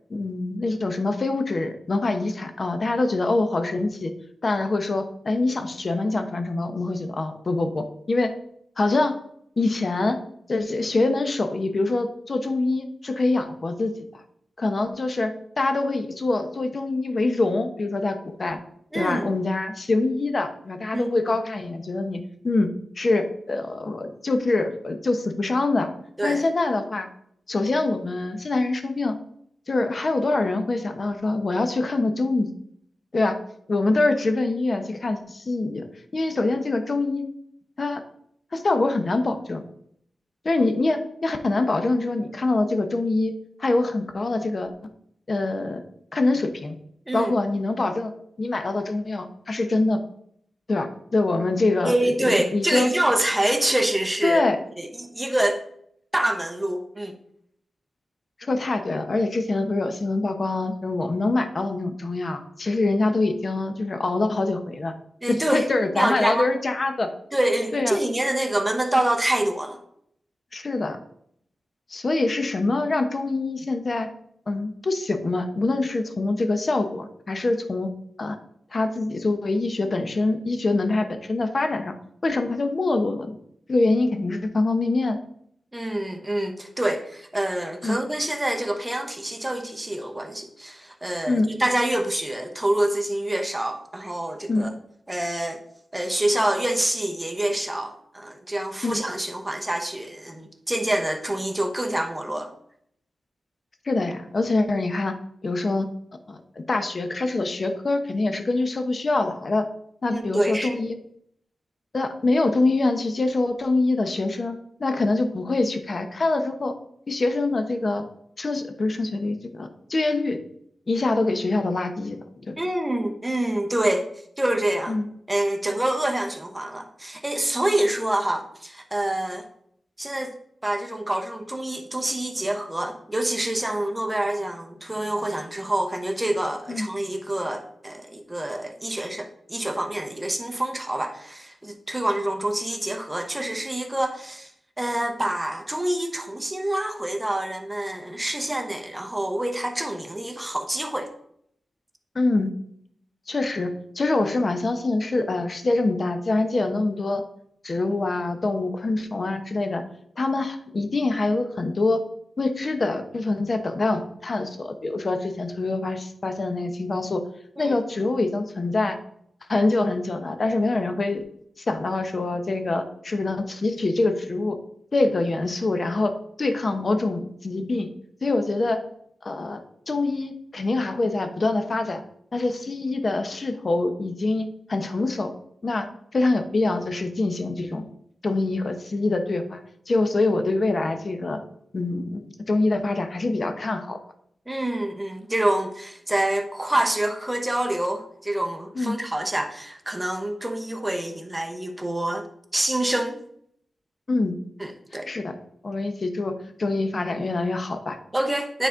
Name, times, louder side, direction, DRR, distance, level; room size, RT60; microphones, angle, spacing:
voice 1, 0.1-4.1 4.4-8.3 8.8-9.1 9.6-10.2 10.5-14.2 14.6-15.3 15.6-18.6 18.9-25.9 26.2-27.1 27.5-29.1 29.7-32.5 33.1-33.3 33.7-35.9 36.1-37.2 37.8-38.0 38.5-39.6 40.4-43.3 43.6-44.7 45.3-45.8 46.1-46.8 47.1-48.1 48.4-50.0 50.7-52.9 54.2-54.6 58.4-64.9 65.3-67.1 67.7-68.0 70.5-71.0 71.9-74.1 74.5-77.9 78.2-78.4 78.7-81.9 82.2-83.4 83.7-85.2 87.8-88.0 91.3-91.5 94.5-94.7 98.8-99.0 103.8-105.1 105.4-105.9 106.3-106.4 106.7-109.7 110.0-111.0 111.9-116.7 117.1-118.0 118.4-120.4 120.9-122.5 124.9-125.1 136.7-136.9 152.1-152.5 153.3-153.7 153.9-157.2 157.6-159.8 160.2-162.0 162.4-167.2 167.6-169.0 169.5-171.2 171.6-174.6 174.9-176.1 176.4-177.9 178.2-178.8 179.2-179.6 179.9-182.0 182.3-185.3 185.6-185.9 186.1-187.8 188.2-189.6 189.9-191.4 191.7-194.0 198.7-199.0 204.1-204.4 205.1-205.3 205.6-206.3 206.6-208.0, left 2 dB, 50° left, 7 dB, 0.9 m, -24 dB
voice 2, 18.9-19.3 20.9-21.3 26.2-26.4 47.1-47.3 51.8-54.4 54.8-55.6 56.1-57.1 65.2-65.7 65.9-66.5 67.3-69.8 85.7-94.7 95.1-95.6 95.9-102.5 110.1-110.7 122.6-124.1 124.4-125.0 125.3-129.5 130.0-130.3 130.6-144.5 144.8-151.1 167.6-167.8 194.5-203.2 204.6-205.1 208.1-208.7, right 1 dB, 15° right, 5 dB, 1.0 m, -26 dB
9.1 x 4.0 x 3.9 m, 0.69 s
cardioid pair, 75°, 0 cm